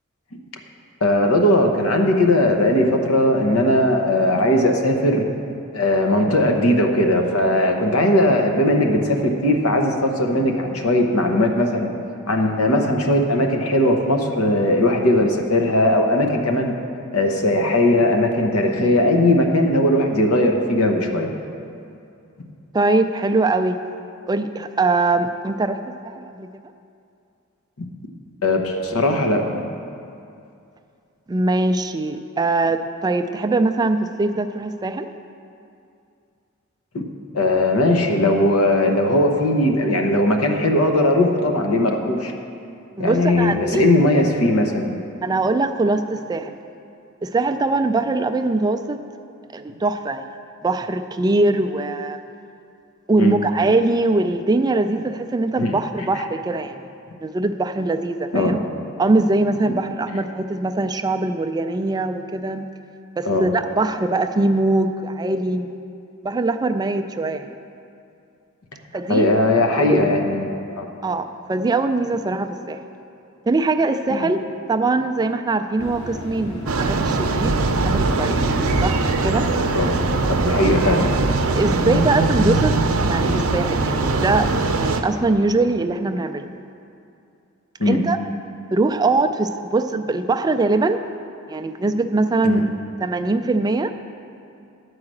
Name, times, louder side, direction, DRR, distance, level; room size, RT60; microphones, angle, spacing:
voice 1, 1.0-5.3 5.7-11.9 12.3-16.7 17.1-21.3 27.8-27.9 28.4-29.6 36.9-37.1 37.3-42.3 43.0-44.9 53.2-53.4 55.6-55.8 58.3-58.6 63.3-63.5 69.1-70.9 74.1-74.3 79.7-81.1 87.8-88.0 92.4-92.6, left 1 dB, 85° left, 3 dB, 1.0 m, -19 dB
voice 2, 22.7-23.8 24.3-25.8 26.0-26.6 31.3-35.1 43.0-43.8 45.2-46.6 47.2-49.0 49.5-50.3 50.6-52.2 53.1-56.9 57.2-58.6 59.0-62.7 63.2-65.7 66.2-67.5 68.9-69.3 69.7-70.0 71.0-72.8 73.5-74.4 74.7-77.5 77.8-78.4 78.8-79.5 81.5-86.5 87.9-88.2 88.7-91.0 91.5-92.7 93.0-93.9, right 2 dB, 20° right, 8 dB, 0.3 m, -22 dB
sound 1, 75.8-85.4, equal, 55° left, 1.5 m, -36 dB
sound 2, 76.7-85.0, right 3 dB, 75° right, 0.6 m, -21 dB
10.5 x 4.8 x 7.6 m, 2.5 s
head